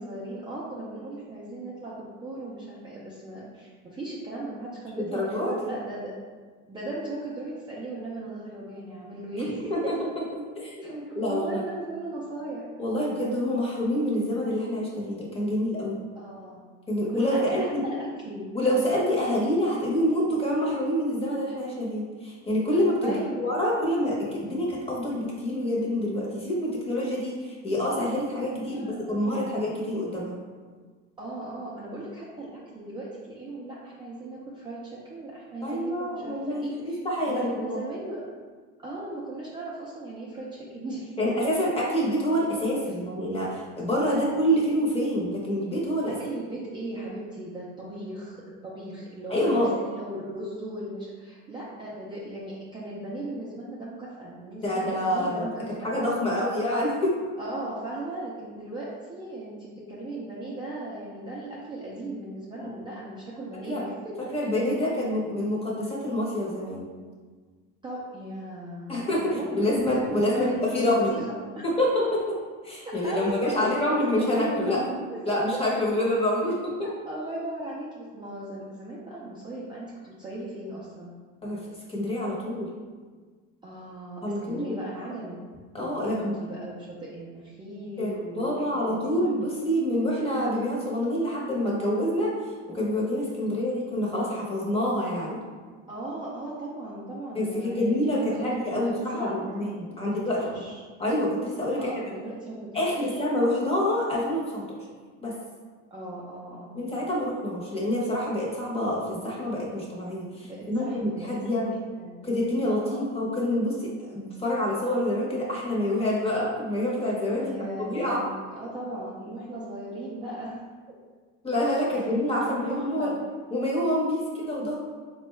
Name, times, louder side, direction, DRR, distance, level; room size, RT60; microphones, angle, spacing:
voice 1, 0.0-6.2 6.7-9.9 10.8-12.7 16.1-16.6 17.1-18.5 23.0-23.4 28.6-29.5 31.2-37.0 37.3-38.2 38.8-41.5 42.8-42.9 44.1-44.2 46.1-54.6 54.9-55.9 57.4-64.2 67.8-69.6 70.0-71.6 72.8-75.6 77.1-81.2 83.6-85.4 85.8-89.2 95.9-100.8 101.8-103.2 105.9-106.8 110.4-112.2 112.8-113.1 117.3-120.6 120.9-121.0 121.9-123.1, right 1 dB, 15° right, -7 dB, 0.4 m, -37 dB
voice 2, 5.0-5.6 9.7-10.1 10.4-11.6 12.8-16.0 16.9-17.9 18.5-30.4 35.6-37.8 41.2-46.2 49.3-49.7 54.6-55.5 55.8-57.2 62.6-62.7 63.7-63.8 64.3-66.9 68.9-71.2 71.6-74.8 75.3-76.9 81.4-81.6 81.9-82.7 84.2-84.8 85.7-86.4 88.0-92.3 92.7-95.4 97.3-100.4 101.0-101.9 102.7-104.6 105.2-105.4 106.7-111.6 112.2-117.5 117.8-118.2 121.4-123.1 123.5-124.8, left 1 dB, 20° left, -4 dB, 0.8 m, -27 dB
3.8 x 2.3 x 3.1 m, 1.5 s
cardioid pair, 135°, 30 cm